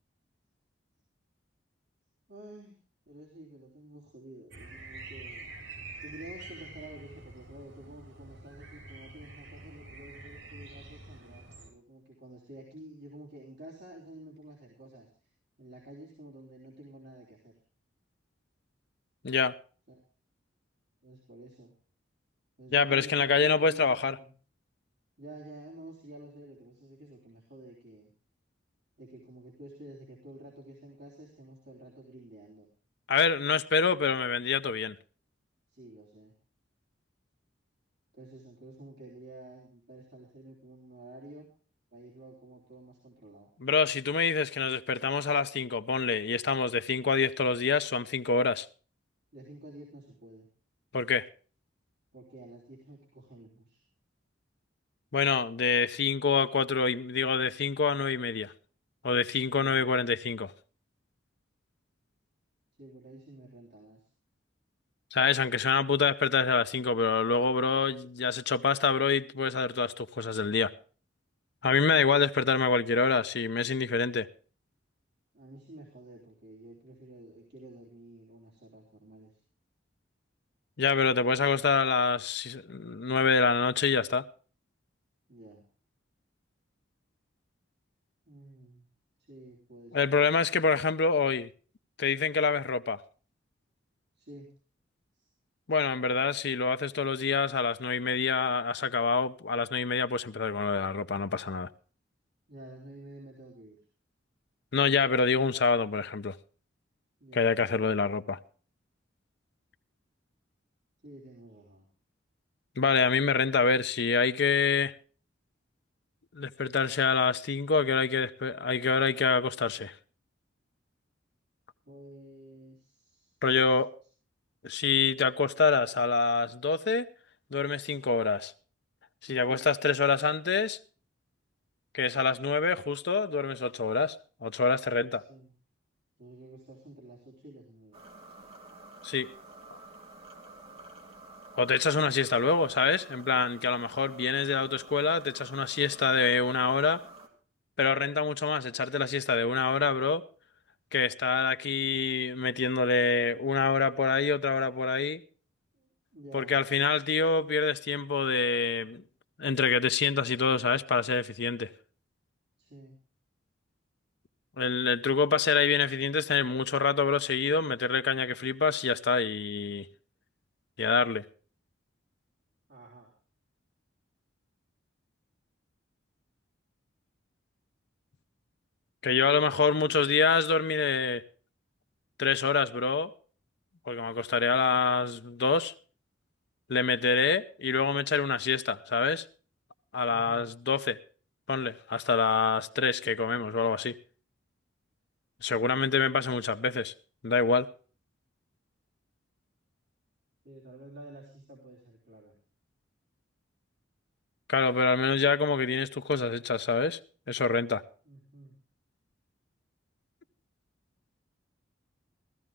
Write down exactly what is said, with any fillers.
Ay, pero sí que lo tengo jodido. Tendríamos que empezar a ver eso, porque claro, yo como que cuando estás aquí, como no tienes más cosas, lo que quiero hacer es que rato es andar. Yo como que cuando estoy aquí, yo como que en casa es donde me pongo a hacer cosas. En la calle es como donde no tengo nada que hacer. Ya, O sea, entonces por eso. Entonces ya, pero es que en la calle no puedes trabajar. ya, ya, no, sí, ya lo sé, lo que pasa es que es lo que me jode, de que, de que como que tú esperas de que todo el rato que esté en casa estemos todo el rato grindeando. A ver, no espero, pero me vendría todo bien. Sí, lo sé. Entonces eso, entonces como que debería intentar establecerme como un horario para irlo como todo más controlado. Bro, si tú me dices que nos despertamos a las cinco, ponle, y estamos de cinco a diez todos los días, son cinco horas. De cinco a diez no se puede, ¿Por qué? porque a las diez tengo que coger el bus. Bueno, de cinco a cuatro, y, digo, de cinco a nueve y media. O de cinco a nueve y cuarenta y cinco. Sí, por ahí sí me renta más. ¿Sabes? Aunque sea una puta despertarse a las cinco, pero luego, bro, ya has hecho pasta, bro, y puedes hacer todas tus cosas del día. A mí me da igual despertarme a cualquier hora, si me es indiferente. A mí sí me jode porque yo prefiero, quiero dormir unas horas normales. Ya, pero te puedes acostar a las nueve de la noche y ya está. Ya. Mm, sí, puede El ser. problema es que, por ejemplo, hoy te dicen que laves ropa. Sí, Bueno, en verdad, si lo haces todos los días, a las nueve y media has acabado, a las nueve y media puedes empezar con lo de la ropa, no pasa nada. ya a las nueve y media me tengo que ir. No, ya, pero digo un sábado, por ejemplo, que Ya. haya que hacer lo de la ropa. Sí, tengo razón. Vale, a mí me renta a ver si hay que despertarse a las cinco, ¿a qué hora hay que, despe- hay que, hora hay que acostarse? Pues... Rollo, si te acostaras a las doce, duermes cinco horas. Si te acuestas tres horas antes, que es a las nueve, justo, duermes ocho horas. ocho horas te renta. Sí. Tengo que acostarse entre las ocho y las nueve. Sí. O te echas una siesta luego, ¿sabes? En plan, que a lo mejor vienes de la autoescuela, te echas una siesta de una hora, pero renta mucho más echarte la siesta de una hora, bro, que estar aquí metiéndole una hora por ahí, otra hora por ahí. Ya. Porque al final, tío, pierdes tiempo de... entre que te sientas y todo, ¿sabes? Para ser eficiente. Sí. El, el truco para ser ahí bien eficiente es tener mucho rato, bro, seguido, meterle caña que flipas y ya está, y... y a darle. Ajá. Que yo a lo mejor muchos días dormiré tres horas, bro, porque me acostaré a las dos, le meteré y luego me echaré una siesta, ¿sabes? A Ajá. las doce, ponle, hasta las tres que comemos o algo así. Seguramente me pase muchas veces, da igual. Sí, tal vez la de la siesta puede ser clave. Claro, pero al menos ya como que tienes tus cosas hechas, ¿sabes? Eso renta. Ujú.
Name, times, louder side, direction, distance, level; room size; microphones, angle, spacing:
voice 1, 2.3-2.8 3.1-5.6 6.0-15.3 15.6-17.5 19.9-20.0 21.0-21.7 22.6-24.3 25.2-28.1 29.0-32.7 35.7-36.3 38.1-41.4 41.9-43.5 49.3-50.5 52.1-53.8 59.6-60.2 62.8-64.1 71.6-72.0 75.3-79.4 85.3-85.6 88.3-88.9 89.2-90.1 94.2-94.5 95.1-95.3 102.5-103.8 107.2-107.5 111.0-111.9 121.9-123.8 129.3-129.7 134.9-135.5 136.2-138.0 155.7-156.6 162.6-163.0 172.7-173.1 179.3-180.2 184.4-184.8 190.1-190.4 193.0-193.2 200.4-202.3 208.1-208.5, right 1 dB, 60° right, 3.7 m, -50 dB
sound 1, 4.5-11.7, right 2 dB, 80° right, 5.6 m, -47 dB
voice 2, 19.2-19.5 22.7-24.2 33.1-34.9 43.6-48.7 50.9-51.2 55.1-58.5 59.0-60.5 65.1-70.7 71.6-74.3 80.8-84.2 89.9-91.5 92.0-93.0 95.7-101.7 104.7-106.4 107.3-108.4 112.8-114.9 116.3-119.9 123.4-123.9 124.6-127.1 127.5-128.5 129.2-130.8 131.9-134.2 134.4-135.2 139.0-139.3 141.6-147.0 147.8-150.2 150.9-155.2 156.3-159.0 159.4-161.7 164.6-169.9 170.8-171.2 179.0-181.2 182.2-183.1 183.9-185.7 186.7-189.2 189.9-191.0 191.5-193.9 195.4-196.9 197.2-197.7 204.5-207.0 207.3-207.8, left 5 dB, 65° left, 0.6 m, -26 dB
sound 2, 137.9-147.3, right 2 dB, 30° right, 2.4 m, -50 dB
16.0 x 13.5 x 3.6 m
head